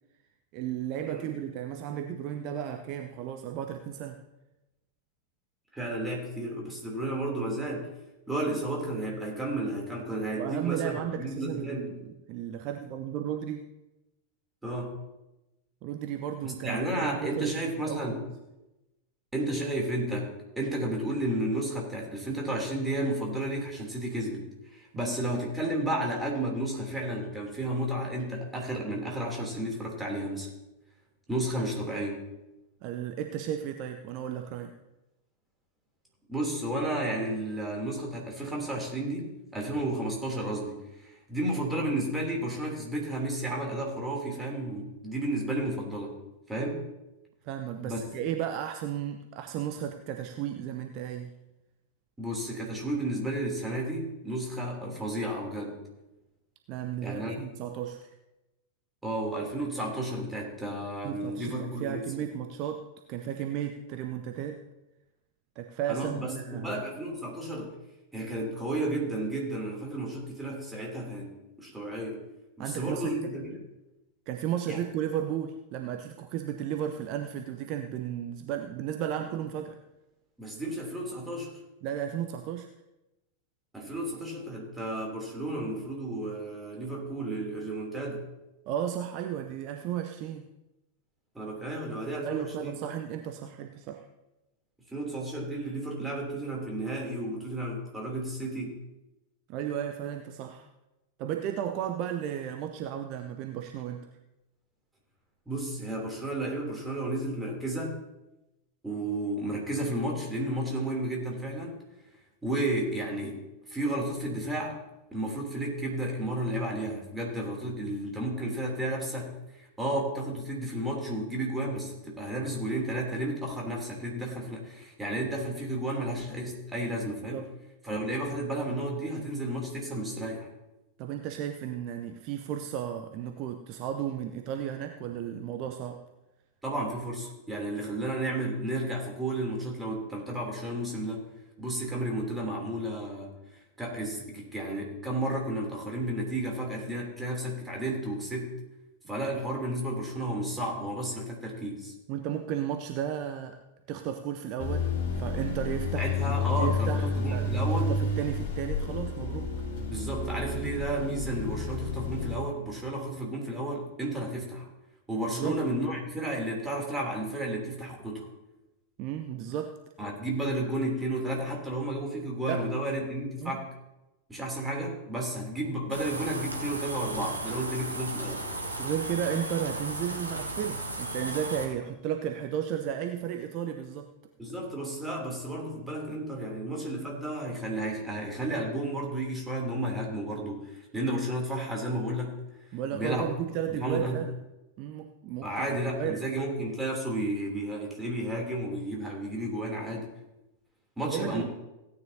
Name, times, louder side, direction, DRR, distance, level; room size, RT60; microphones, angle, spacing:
voice 1, 0.5-4.2 10.4-13.7 15.8-18.3 24.9-25.2 32.8-34.7 47.4-51.4 56.7-58.1 61.0-64.7 65.6-66.7 72.6-73.3 74.3-79.8 81.8-82.7 88.7-90.5 92.2-94.1 99.5-100.7 101.2-104.1 127.3-127.5 131.0-136.0 152.1-153.6 153.9-159.6 165.3-165.6 169.0-169.8 172.5-172.7 173.4-173.6 178.8-184.1 192.7-194.3 194.8-196.2 201.0-201.4, right 10 dB, 40° right, 6 dB, 0.7 m, -34 dB
voice 2, 5.7-7.9 8.3-11.9 14.6-15.0 16.4-18.2 19.3-30.5 31.3-32.3 36.3-46.2 46.5-46.9 47.8-48.0 52.2-55.8 57.0-57.4 59.0-62.3 65.9-67.7 68.1-72.2 72.6-73.6 74.7-74.8 80.4-81.6 83.7-88.2 91.3-92.8 94.9-98.8 105.5-108.0 108.8-111.8 112.4-113.4 113.7-114.8 115.1-119.3 119.6-127.4 127.8-130.5 136.6-141.3 141.6-143.3 143.8-148.6 149.1-151.9 155.9-157.9 159.9-164.7 165.1-168.3 170.0-173.7 174.3-178.5 184.4-192.4 192.9-193.3 193.7-194.2 195.4-200.1 201.0-201.4, right 1 dB, 10° right, -2 dB, 3.1 m, -32 dB
sound 1, 154.6-162.3, left 3 dB, 55° left, 1.8 m, -30 dB
sound 2, 175.9-181.7, right 2 dB, 80° right, 1.3 m, -35 dB
16.5 x 9.7 x 2.8 m, 0.96 s
figure-of-eight pair, 90°, 0 cm